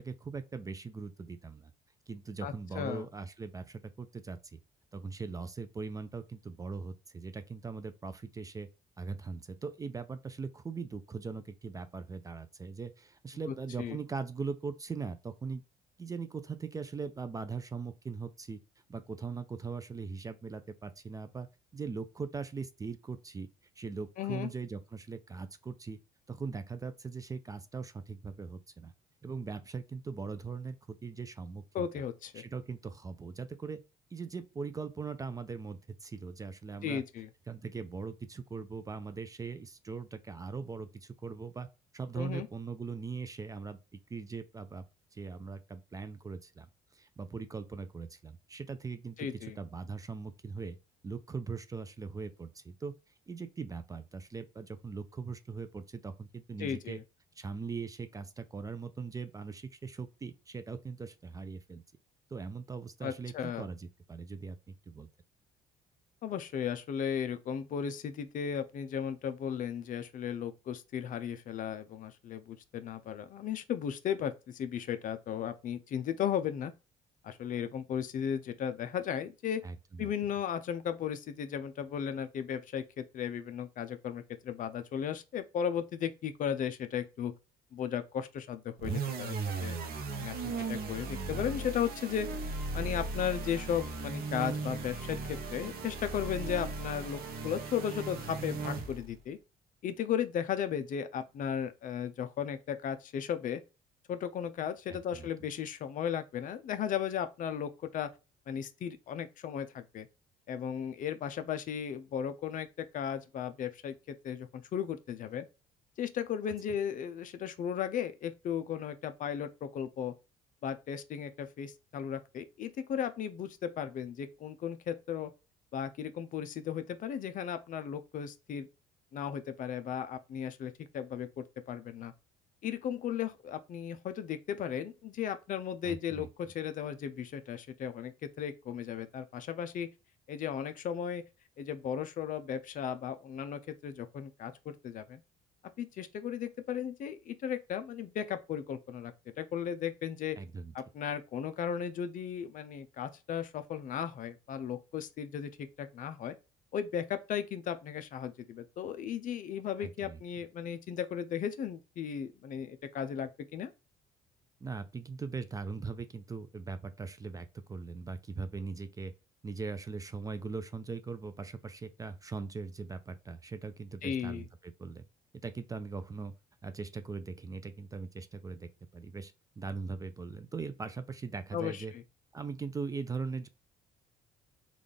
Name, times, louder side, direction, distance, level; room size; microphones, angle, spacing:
voice 1, 0.0-1.7 2.1-4.6 4.9-8.7 9.0-15.6 16.0-18.6 18.9-23.5 23.8-26.0 26.3-28.9 29.2-32.0 32.3-33.8 34.1-37.0 37.5-41.7 41.9-43.8 44.1-44.8 45.1-46.7 46.9-50.8 51.0-57.0 57.4-61.8 62.3-65.1 79.6-80.1 104.9-105.3 135.8-136.3 150.4-150.7 159.8-160.2 164.6-169.1 169.4-175.0 175.4-176.3 176.6-181.9 182.3-183.5, right 4 dB, 20° right, 0.4 m, -40 dB
voice 2, 2.4-3.1 13.8-14.0 24.2-24.5 31.7-32.4 36.8-37.3 42.2-42.5 49.2-49.6 56.6-57.0 63.0-63.7 66.2-76.7 77.2-79.6 80.0-87.3 87.7-89.8 90.2-92.3 92.7-99.4 99.8-103.6 104.1-108.1 108.5-110.1 110.5-115.5 116.0-120.1 120.6-125.3 125.7-128.7 129.1-132.1 132.6-139.9 140.3-141.2 141.6-145.2 145.8-150.4 150.7-156.4 156.7-163.7 174.0-174.5 181.5-182.0, left 8 dB, 50° left, 0.5 m, -36 dB
sound 1, 88.8-99.2, right 3 dB, 65° right, 0.8 m, -37 dB
3.8 x 2.4 x 3.3 m
cardioid pair, 110°, 17 cm